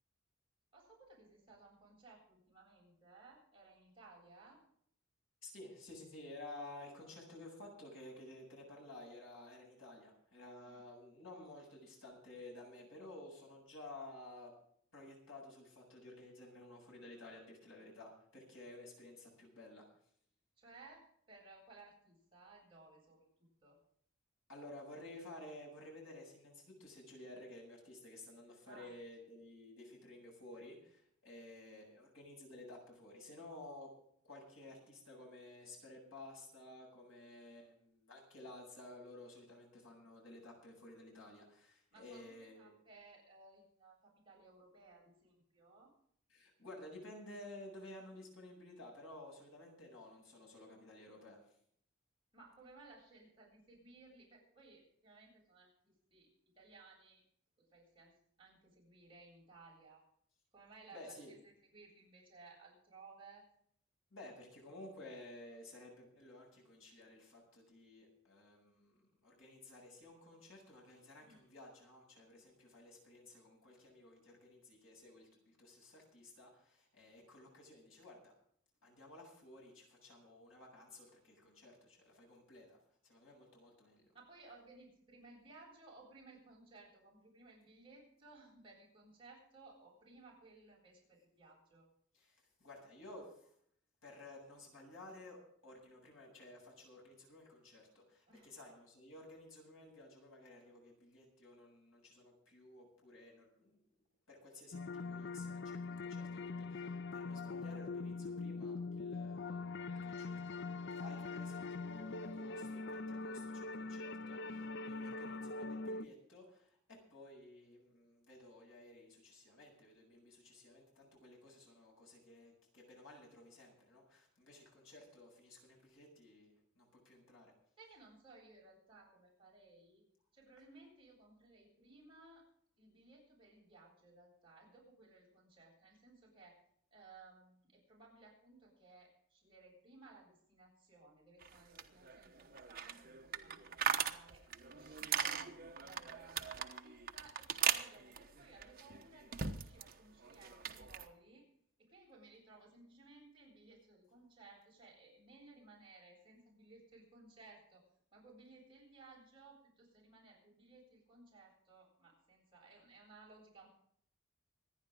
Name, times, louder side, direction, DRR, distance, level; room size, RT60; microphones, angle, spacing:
voice 1, 0.7-4.6 10.6-10.8 20.6-23.2 23.6-23.8 28.7-28.9 41.9-45.9 52.3-57.2 57.6-60.0 60.5-63.4 71.2-71.4 84.1-91.9 98.3-98.5 127.8-130.1 130.3-132.5 132.8-136.6 136.9-145.5 145.8-151.5 151.8-157.9 158.1-163.7, right 3 dB, 25° right, -4 dB, 7.9 m, -60 dB
voice 2, 5.4-14.5 14.9-19.9 24.5-33.9 34.2-42.8 46.3-51.4 60.9-61.3 64.1-78.3 78.8-82.8 83.0-84.1 92.1-93.5 94.0-103.8 104.3-110.5 111.0-127.5, left 2 dB, 85° left, -1 dB, 7.9 m, -54 dB
sound 1, 104.7-116.1, left 3 dB, 60° left, 0.5 m, -43 dB
sound 2, 141.4-149.9 150.2-151.1, right 8 dB, 45° right, 1.1 m, -39 dB
25.5 x 10.5 x 3.8 m, 0.65 s
head